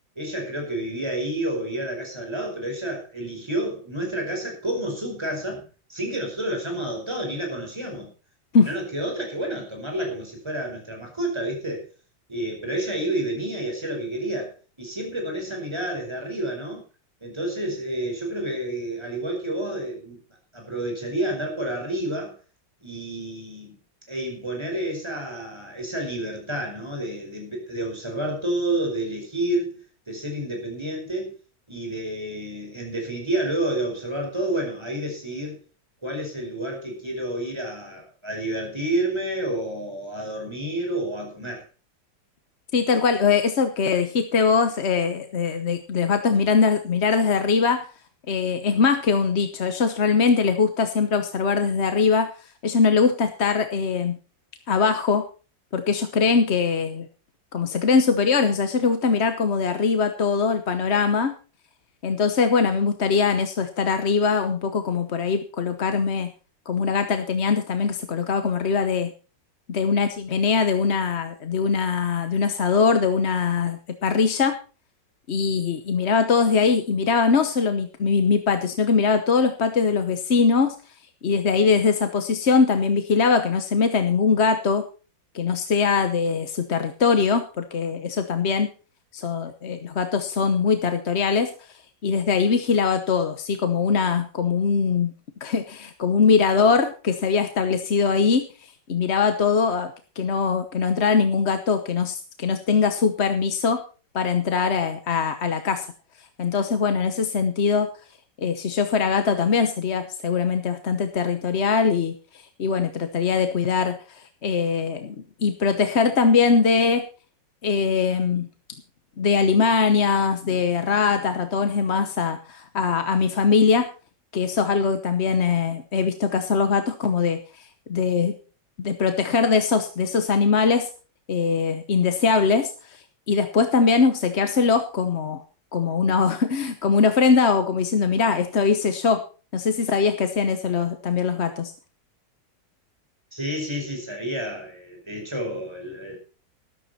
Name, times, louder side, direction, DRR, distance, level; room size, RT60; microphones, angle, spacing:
voice 1, 0.1-8.1 8.6-11.9 12.3-16.8 17.2-20.2 20.5-22.4 22.8-23.8 24.1-29.8 30.1-31.3 31.7-35.6 36.0-41.6 143.3-146.2, right 1 dB, 15° right, 2 dB, 5.1 m, -29 dB
voice 2, 42.7-47.9 48.3-52.3 52.6-54.2 54.7-55.2 55.7-57.1 57.5-61.3 62.0-66.3 66.7-69.1 69.7-74.6 75.3-80.7 81.2-84.8 85.3-88.7 89.1-95.1 95.4-99.9 100.2-103.8 104.1-105.9 106.4-107.9 108.4-115.1 115.4-117.1 117.6-118.5 119.2-123.9 124.3-128.3 128.8-130.9 131.3-135.4 135.7-139.2 139.5-141.7, left 5 dB, 45° left, 8 dB, 1.0 m, -22 dB
13.5 x 12.5 x 4.3 m, 0.35 s
omnidirectional pair, 2.0 m